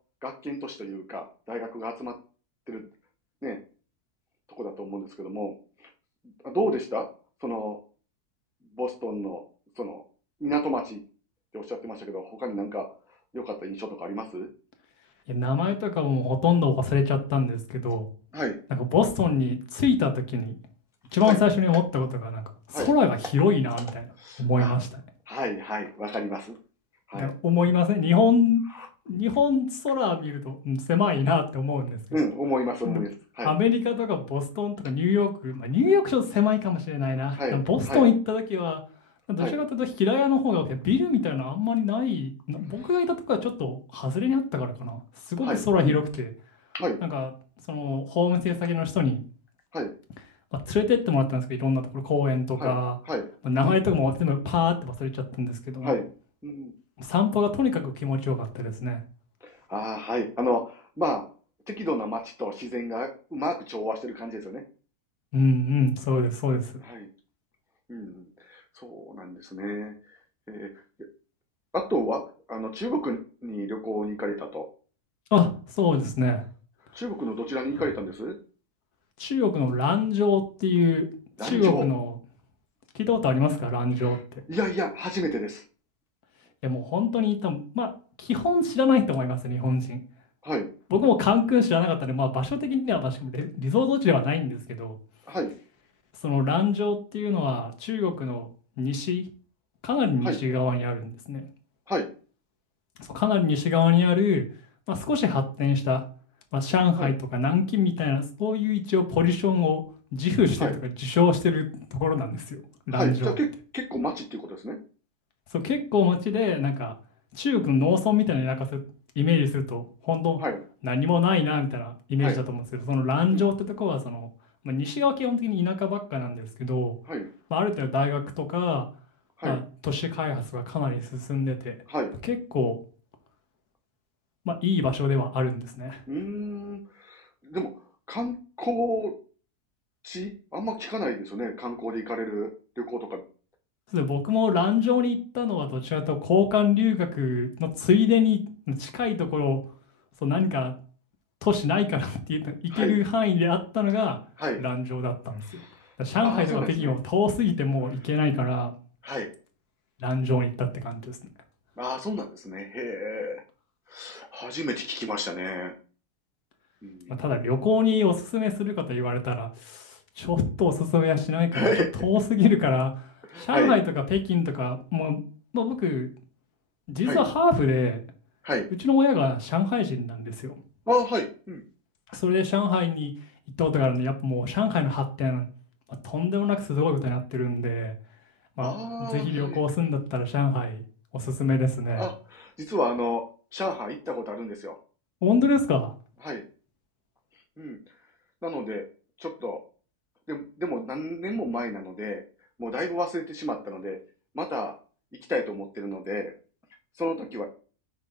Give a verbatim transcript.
学研都市というか、大学が集まってる、ね、とこだと思うんですけども、どうでした？その、ボストンの、その、港町っておっしゃってましたけど、他になんか良かった印象とかあります？いや、名前とかもほとんど忘れちゃったんですけど、はい。なんかボストンに着いた時に、一番最初に思ったことが、なんか、はい、空が広いな、みたいな思いましたね。はいはい、わかります。はい、思いません？日本、日本空見ると、うん、狭いなって思うんですけど、うん、思います、思います。はい、アメリカとかボストンとかニューヨーク、まあ、ニューヨークちょっと狭いかもしれないな。はい、ボストン行った時は、はい、どちらかというと平屋の方がビルみたいなのあんまりない、僕がいたとこはちょっと外れにあったからかな。すごく空広くて、はい、なんかそのホームステイ先の人に、はい、まあ、連れてってもらったんですけど、いろんなところ、公園とか、はいはい、まあ、名前とかも全部パーって忘れちゃったんですけど、はい、うん、散歩がとにかく気持ちよかったですね。ああ、はい。あの、まあ、適度な街と自然がうまく調和してる感じですよね。うんうん、そうです、そうです。はい。うん、そうなんですね。えー、あとは、あの、中国に旅行に行かれたと。あ、そうですね。中国のどちらに行かれたんです？中国の蘭州っていう、中国の、聞いたことありますか、蘭州って。いやいや、初めてです。いや、もう本当に多分、まあ、基本知らないと思います、日本人。はい。僕もカンクン知らなかったので、まあ、場所的には確かにリゾート地ではないんですけど、はい。その蘭州っていうのは中国の西、かなり西側にあるんですね。はい。そう、かなり西側にある、まあ、少し発展した、まあ、上海とか南京みたいな、そういう一応ポジションを自負してるとか受賞してるところなんですよ、蘭州って。はい、結構町っていうことですね。そう、結構町で、なんか中国の農村みたいな田舎イメージすると、本当、何もないなみたいなイメージだと思うんですけど、はい、その蘭州ってところはその、まあ、西側は基本的に田舎ばっかなんですけど、はい、まあ、ある程度大学とか、はい、まあ、都市開発がかなり進んでて、はい、結構、まあ、いい場所ではあるんですね。うーん、でも観光地あんま聞かないですよね。観光で行かれる旅行とか。そう、僕も蘭州に行ったのはどちらかというと交換留学のついでに近いところ、そう、何か都市ないかなっていう行ける範囲であったのが蘭州だったんですよ。はい、上海とか北京も遠すぎてもう行けないから、はい、蘭州に行ったって感じですね。ああ、そうなんですね。へえ。初めて聞きましたね。うん、まあ、ただ旅行におすすめするかと言われたら、ちょっとおすすめはしないから、遠すぎるから、上海とか北京とか、もう、まあ、僕、実はハーフで、はい、うちの親が上海人なんですよ。あ、はい。うん、それで上海に行ったことがあるので、やっぱもう上海の発展、まあ、とんでもなくすごいことになってるんで、まあ、ぜひ旅行するんだったら上海おすすめですね。あ、実はあの、上海行ったことあるんですよ。本当ですか？はい。うん。なので、ちょっと、でも、でも何年も前なので、もうだいぶ忘れてしまったので、また行きたいと思ってるので、その時は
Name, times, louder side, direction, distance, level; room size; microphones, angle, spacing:
voice 1, 0.2-2.1 2.7-2.9 3.4-3.6 4.6-5.5 5.8-5.9 6.4-7.1 7.4-7.8 8.7-9.4 9.8-10.0 10.4-11.0 11.5-12.9 13.3-14.5 18.3-18.6 21.2-21.4 22.7-22.9 24.2-24.8 25.3-26.6 27.1-27.3 28.7-28.9 32.1-33.5 37.3-38.1 39.4-39.6 42.7-42.9 45.4-46.0 46.7-47.0 49.7-49.9 52.6-52.8 53.0-53.3 53.6-53.8 55.8-56.1 56.4-56.7 59.4-61.2 61.7-64.6 66.8-67.1 67.9-70.2 70.5-70.7 71.7-72.2 72.5-74.6 76.9-78.4 81.4-81.9 84.0-84.2 84.5-85.6 90.4-90.7 95.3-95.5 100.2-100.4 101.9-102.1 107.0-107.1 110.6-110.7 112.9-113.5 113.7-114.8 120.4-120.6 122.2-122.4 123.3-123.5 127.1-127.3 129.4-129.6 131.9-132.2 136.1-137.7 138.1-139.1 140.0-142.5 142.8-143.2 152.7-153.0 154.4-154.6 155.4-155.9 156.2-156.9 159.0-159.3 161.8-163.4 163.9-165.7 166.8-167.3 171.5-171.9 173.3-173.8 177.0-177.2 178.4-178.7 180.9-181.6 188.6-189.6 191.9-193.2 193.5-194.8 196.2-196.4 197.6-197.8 198.4-198.8 199.2-199.6 200.3-202.2 202.6-204.0 204.3-204.7 205.3-206.3 207.0-207.5, left 1 dB, 5° right, 0.4 m, -31 dB
voice 2, 15.3-18.1 18.7-20.5 21.1-22.4 22.8-24.0 24.4-25.0 27.1-28.6 29.1-32.0 32.8-33.0 33.4-38.8 39.3-45.0 45.3-46.3 47.0-47.3 47.7-49.2 50.7-53.0 53.4-55.9 57.0-59.0 65.3-66.7 75.3-75.5 75.8-76.4 79.2-81.1 81.4-82.1 82.9-84.2 86.6-87.9 88.2-90.0 90.9-95.0 96.2-98.5 98.8-99.2 99.8-101.4 103.1-104.4 104.9-106.0 106.5-109.8 110.1-110.7 111.0-112.6 112.9-113.3 115.5-116.9 117.3-118.8 119.2-120.4 120.8-124.3 124.6-126.9 127.5-128.8 129.4-131.8 132.3-132.8 134.5-136.0 143.9-148.4 148.7-149.6 150.2-150.7 151.4-154.2 154.6-155.6 156.0-158.7 160.0-161.2 167.1-169.8 170.2-171.6 172.0-172.9 173.4-173.8 174.1-175.2 175.5-176.1 176.9-178.0 178.8-180.5 182.1-183.1 183.6-185.5 186.0-187.9 188.6-190.8 191.1-192.0 195.2-195.9, left 5 dB, 80° left, 1.5 m, -24 dB
5.8 x 3.5 x 4.9 m
omnidirectional pair, 1.6 m